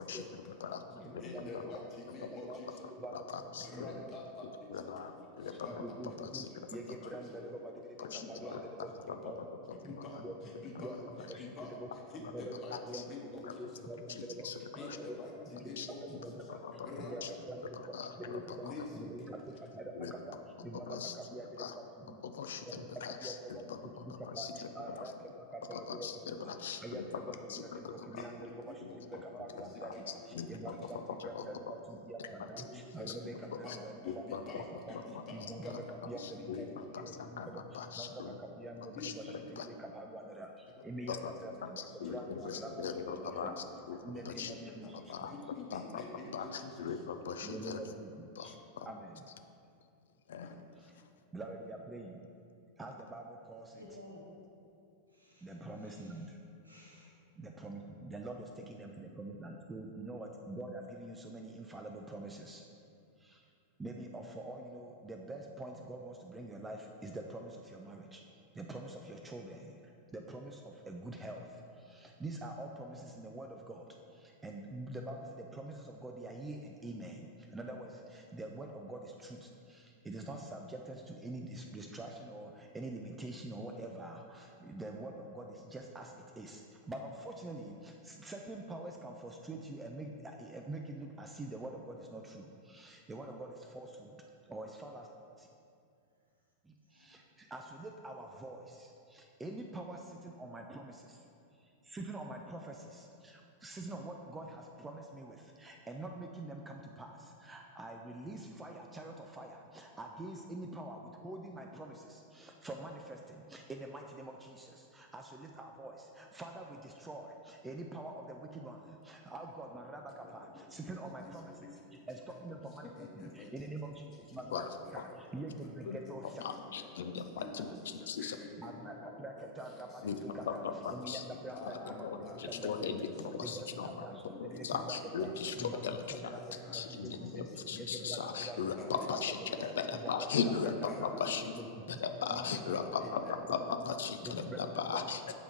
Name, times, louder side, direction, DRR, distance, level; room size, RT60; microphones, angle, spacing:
voice 1, 0.0-0.5 1.0-2.8 3.6-5.8 6.1-6.6 7.2-7.7 8.0-8.6 9.1-9.2 9.7-11.0 11.4-13.8 14.7-17.4 18.6-19.6 28.1-28.8 29.1-30.0 30.3-31.0 32.6-35.7 36.1-36.2 36.5-36.9 38.8-39.6 41.3-41.6 42.1-42.6 43.2-47.0 50.4-50.6 119.9-121.7 122.8-123.9 124.3-124.4 124.8-126.1 126.5-131.2 131.5-133.6 134.1-135.5 136.6-138.1 138.7-139.1 139.7-139.8 140.9-141.9 143.0-143.3, left 3 dB, 30° left, -1 dB, 1.0 m, -49 dB
voice 2, 0.9-1.8 2.5-2.6 2.9-4.1 5.5-8.9 9.2-9.5 10.2-10.3 10.8-10.9 11.3-11.9 12.2-12.5 12.9-13.1 13.3-15.0 15.6-15.7 16.1-16.6 17.0-22.2 22.6-28.5 28.9-34.2 34.5-35.0 35.3-37.6 37.9-43.6 44.0-45.3 47.4-48.6 48.9-49.3 50.7-51.0 51.3-52.2 52.8-53.8 55.4-56.4 57.4-62.7 63.2-63.5 63.8-68.2 68.5-94.2 94.5-95.1 95.4-95.5 96.6-101.2 101.6-121.5 121.9-122.9 123.1-126.4 127.6-127.7 128.6-132.1 132.4-133.1 133.4-139.7 139.9-140.3 140.6-142.0 142.3-143.9 144.2-145.3, right 2 dB, 10° right, 2 dB, 0.4 m, -46 dB
voice 3, 4.7-5.5 6.2-6.5 8.0-8.2 9.1-9.2 14.4-14.5 15.8-15.9 16.6-16.9 17.2-17.3 17.9-18.4 20.0-20.1 20.9-21.1 21.6-21.7 22.2-23.3 24.1-24.5 25.9-27.1 27.5-28.2 30.4-30.5 31.4-31.5 33.1-33.2 34.1-34.6 36.5-36.6 36.9-37.5 37.7-38.4 39.0-39.1 39.6-39.7 41.1-41.2 41.8-43.5 43.9-44.0 44.3-44.5 45.1-45.3 45.7-46.0 46.3-47.8 48.4-48.9 50.3-50.6 124.5-124.6 125.9-126.0 126.4-127.7 128.1-128.4 130.0-130.2 130.8-131.2 131.9-133.1 133.4-134.1 134.4-136.4 136.7-141.5 141.9-143.2 143.5-145.3, left 6 dB, 60° left, 7 dB, 0.3 m, -38 dB
voice 4, 53.7-54.2 55.1-56.3 56.6-57.1 96.8-97.2 137.1-138.1, left 1 dB, 80° right, -2 dB, 0.9 m, -57 dB
7.6 x 3.4 x 3.8 m, 2.5 s
figure-of-eight pair, 90°, 0 cm